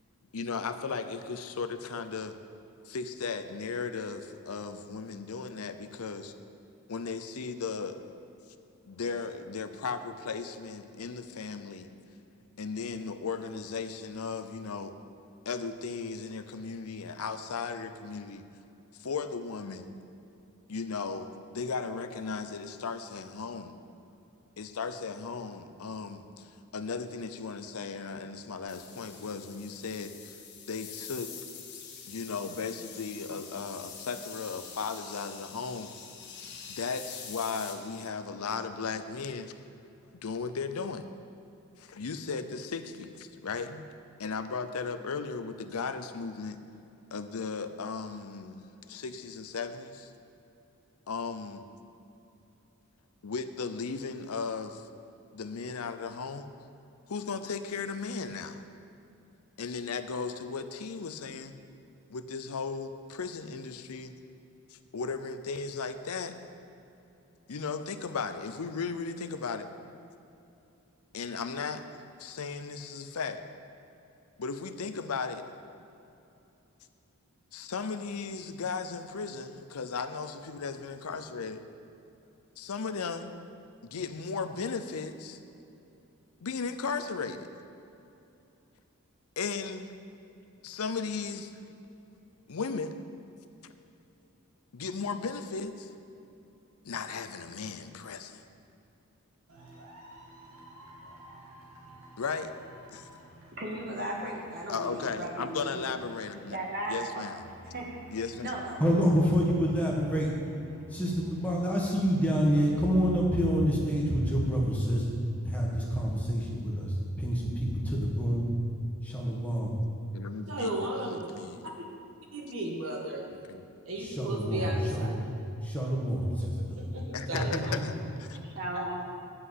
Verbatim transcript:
You know, I feel like it could sort of kind of fix that narrative of women doing that because when they see the their their proper placement in the family and then the organization of, you know, other things in their community and outside of their community for the woman, you know, they gotta recognize that it starts at home. It starts at home. Um, another thing that you want to say, and this is my last point, was when you said they took, you know, basically a, a plethora of fathers out of the home. That's why we have a lot of black men doing what they're doing. You said the sixties, right? And I brought that up earlier with the goddess movement of the um, sixties and seventies. Um, with the leaving of the men out of the home, who's gonna take care of the man now? And then that goes to what T was saying with this whole prison industry, whatever, and things like that. You know, think about it. If we really, really think about it, and I'm not saying this is a fact, but if we think about it, some of these guys in prison, because I know some people that's been incarcerated, some of them get more benefits being incarcerated. And some of these women get more benefits not having a man present. Right? Can you elaborate? Oh, okay, I'm gonna elaborate. Yes, ma'am. Yes, ma'am. No. Hold on, before you elaborate, Sister Tabaka, I see you down there. Come on up here on the stage with your brother, sister. Have this conversation with us. Bring some people to the room. Shalom. Shalom. It's me, brother. And you supposed to be outside. Shalom. Shalom.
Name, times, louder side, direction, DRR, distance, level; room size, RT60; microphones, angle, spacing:
voice 1, 0.3-2.4 2.9-6.3 6.9-8.0 8.9-11.9 12.6-14.9 15.5-18.4 19.0-19.9 20.7-23.8 24.6-30.4 30.7-31.3 32.1-35.9 36.7-39.5 40.2-41.1 41.8-43.8 44.2-46.6 47.1-50.1 51.1-51.7 53.2-54.9 55.3-56.5 57.1-58.6 59.6-61.5 62.1-64.1 64.7-66.4 67.5-69.7 71.1-71.8 72.2-73.4 74.4-75.4 77.5-81.6 82.6-83.3 83.8-85.4 86.4-87.5 89.4-89.9 90.6-91.5 92.5-93.0 94.7-95.9 96.8-98.4 102.2-102.5 102.9-103.1 104.7-106.6 106.9-107.4 108.1-108.6 120.1-121.7 123.3-123.6 127.1-127.9 128.3-128.4, left 5 dB, 80° left, 10 dB, 0.6 m, -36 dB
sound 1, 28.7-38.1, left 6 dB, 50° left, 1.2 m, -46 dB
sound 2, 99.5-113.8, equal, 90° right, 2.5 m, -52 dB
voice 2, 103.6-105.8 106.5-107.3 107.6-108.0 108.4-108.8 128.4-129.1, right 1 dB, 45° right, -2 dB, 1.8 m, -36 dB
voice 3, 108.8-110.4 110.9-115.1 115.4-118.5 119.0-119.7 124.0-125.1 125.6-126.8 127.3-127.6, equal, 5° left, -3 dB, 1.4 m, -27 dB
voice 4, 120.5-121.2 122.3-123.2 123.8-125.1 126.4-127.7 128.7-129.1, right 1 dB, 65° right, 0 dB, 1.5 m, -35 dB
9.6 x 5.7 x 8.1 m, 2.8 s
head